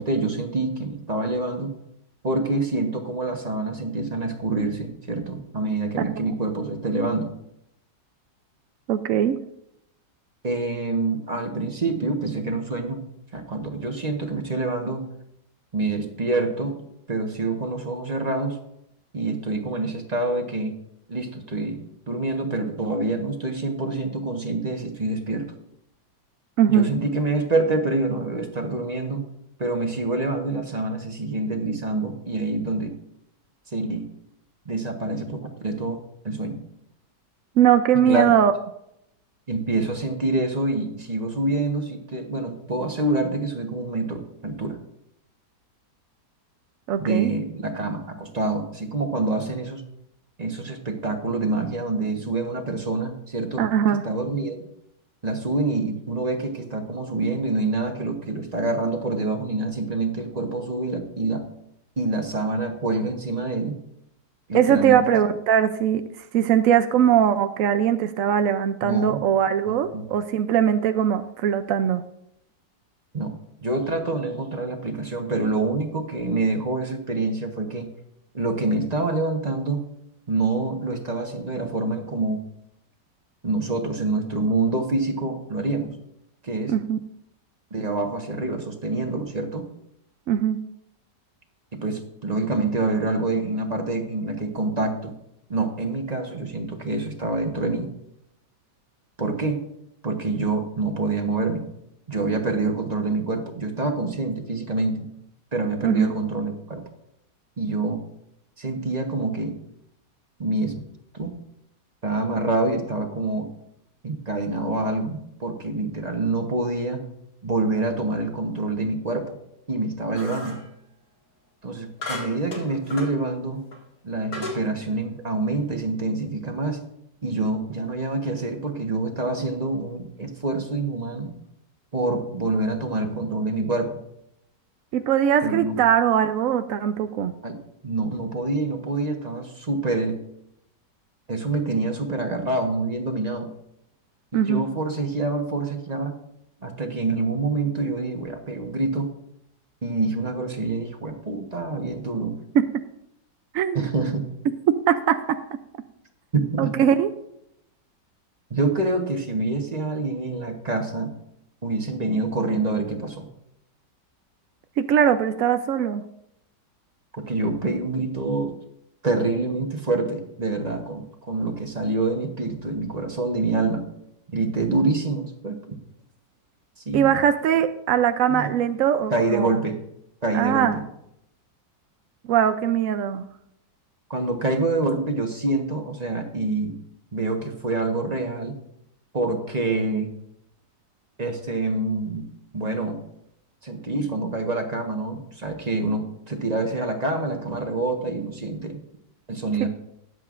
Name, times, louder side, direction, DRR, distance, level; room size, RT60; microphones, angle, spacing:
voice 1, 0.0-1.7 2.2-7.3 10.4-13.0 13.3-15.0 15.7-16.7 17.1-18.6 19.1-20.8 21.1-21.8 22.1-25.5 26.7-29.2 29.6-32.9 33.7-34.1 34.6-36.0 36.2-36.6 38.1-38.3 39.5-44.8 47.0-49.8 50.4-53.6 54.0-54.6 55.2-61.4 62.0-63.8 64.5-65.0 68.8-69.2 69.9-70.0 73.1-73.3 73.6-77.9 78.3-79.8 80.3-82.4 83.4-85.9 86.4-86.7 87.7-89.7 91.7-95.1 95.5-97.9 99.2-99.6 100.0-101.6 102.1-105.1 105.5-106.8 107.6-108.0 108.6-109.6 110.4-110.7 111.1-111.3 112.0-113.5 114.0-117.0 117.4-119.4 119.7-120.6 121.6-123.6 124.0-126.8 127.2-131.3 131.9-133.9 135.4-135.7 137.4-137.6 137.8-140.2 141.3-143.5 144.3-146.1 146.6-149.1 149.8-152.4 153.7-154.2 156.3-156.7 158.5-161.1 161.6-163.3 167.1-168.5 169.0-173.8 174.3-175.6 176.8-177.1 178.3-178.5 179.1-179.8 180.2-180.8 184.1-186.8 187.1-188.6 189.1-190.1 191.2-192.3 192.5-193.0 193.6-198.8 199.3-199.7, right 3 dB, 25° right, 4 dB, 1.0 m, -26 dB
voice 2, 8.9-9.4 26.6-26.9 37.6-38.5 46.9-47.3 53.6-54.0 64.5-66.1 66.3-72.0 86.7-87.0 90.3-90.6 105.8-106.1 134.9-137.3 144.3-144.6 152.5-152.6 153.5-153.9 154.9-155.2 156.6-157.1 164.8-166.0 176.9-179.5 180.3-180.8 182.2-183.3, right 9 dB, 70° right, 9 dB, 0.8 m, -20 dB
sound 1, 120.1-120.7 122.0-123.2 123.7-123.8 124.3-124.6, left 2 dB, 50° left, 2.5 m, -34 dB
20.0 x 7.6 x 2.5 m, 0.78 s
omnidirectional pair, 1.9 m